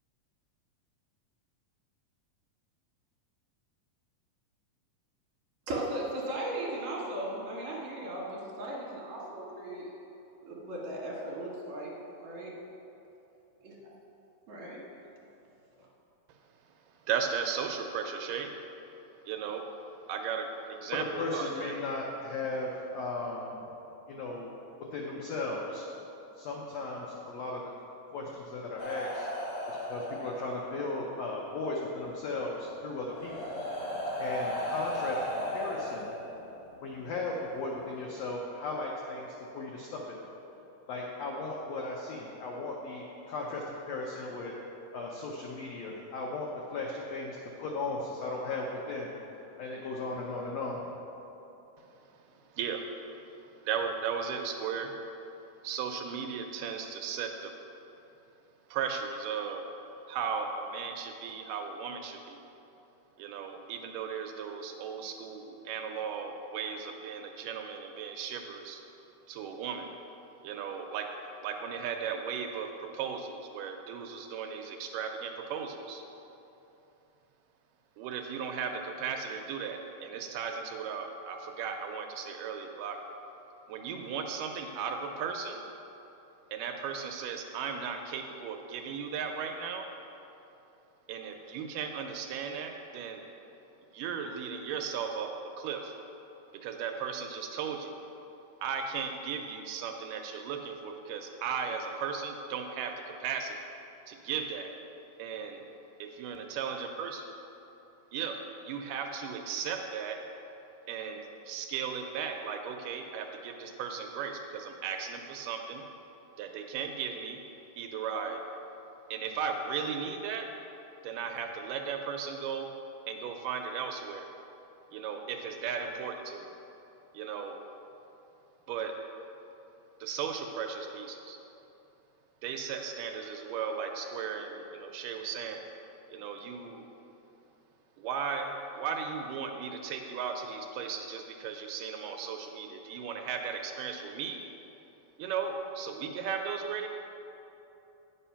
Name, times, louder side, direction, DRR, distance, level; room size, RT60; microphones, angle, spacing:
voice 1, 5.7-9.9 10.4-11.9 12.2-12.5 13.6-13.8 14.5-14.8, right 1 dB, 60° right, -5 dB, 2.4 m, -37 dB
voice 2, 17.1-18.5 19.3-19.6 20.1-21.7 51.8-51.9 52.5-52.9 53.6-54.9 55.6-57.5 58.7-59.6 60.1-62.4 63.2-68.8 69.3-69.9 70.4-71.1 71.4-76.0 78.0-83.0 83.7-85.6 86.5-89.9 91.1-93.2 93.9-95.3 95.6-95.9 96.6-98.0 98.6-103.6 104.1-104.7 105.2-105.6 106.0-107.2 108.1-110.2 110.9-115.8 116.4-117.4 117.8-118.4 119.1-120.5 121.0-122.7 123.1-124.3 124.9-126.5 127.1-127.6 128.7-128.9 130.0-131.4 132.4-135.6 136.1-136.9 138.0-144.4 145.2-146.9, right 6 dB, 80° right, 4 dB, 2.1 m, -36 dB
voice 3, 20.9-23.7 24.1-24.5 24.8-25.9 26.3-27.6 28.1-29.3 29.7-33.5 34.2-36.1 36.8-40.2 40.9-44.6 44.9-50.9, left 2 dB, 85° left, -2 dB, 1.4 m, -36 dB
sound 1, 28.8-30.9 32.3-32.4 33.1-36.7 37.8-37.9, equal, 55° left, 2.7 m, -36 dB
9.1 x 5.1 x 5.6 m, 3.0 s
omnidirectional pair, 3.9 m